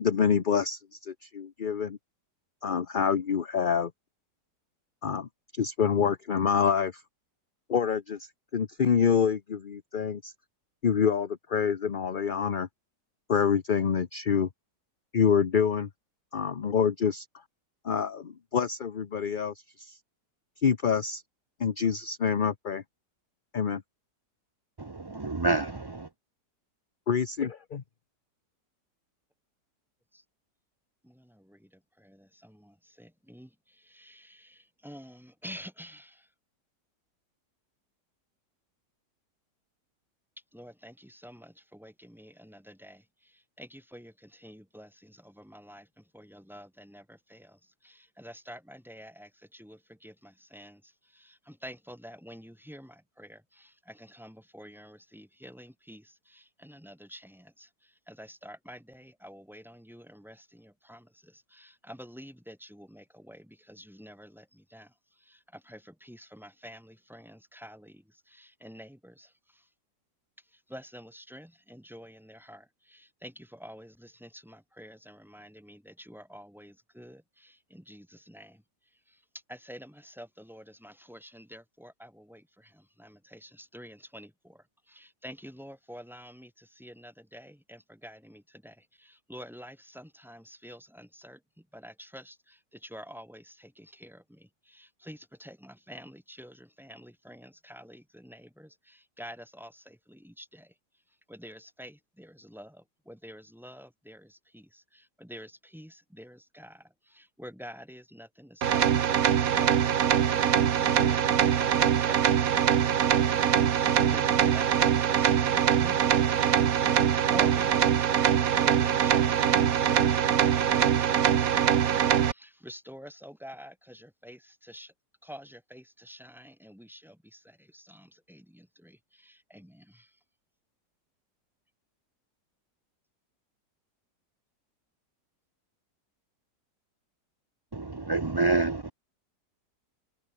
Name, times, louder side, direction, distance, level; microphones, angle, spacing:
voice 1, 0.0-2.0 2.6-3.9 5.0-7.0 7.7-10.3 10.8-12.7 13.3-14.5 15.1-15.9 16.3-17.3 17.8-20.0 20.6-21.2 21.6-22.8 23.5-23.8 27.1-27.8, left 7 dB, 40° left, 0.8 m, -27 dB
voice 2, 24.8-26.1 137.8-138.9, right 3 dB, 20° right, 0.7 m, -28 dB
voice 3, 31.0-36.3 40.5-69.7 70.4-109.2 117.3-124.9 125.2-130.2, equal, ahead, 7.0 m, -49 dB
sound 1, 108.6-122.3, right 9 dB, 60° right, 1.4 m, -23 dB
omnidirectional pair, 1.8 m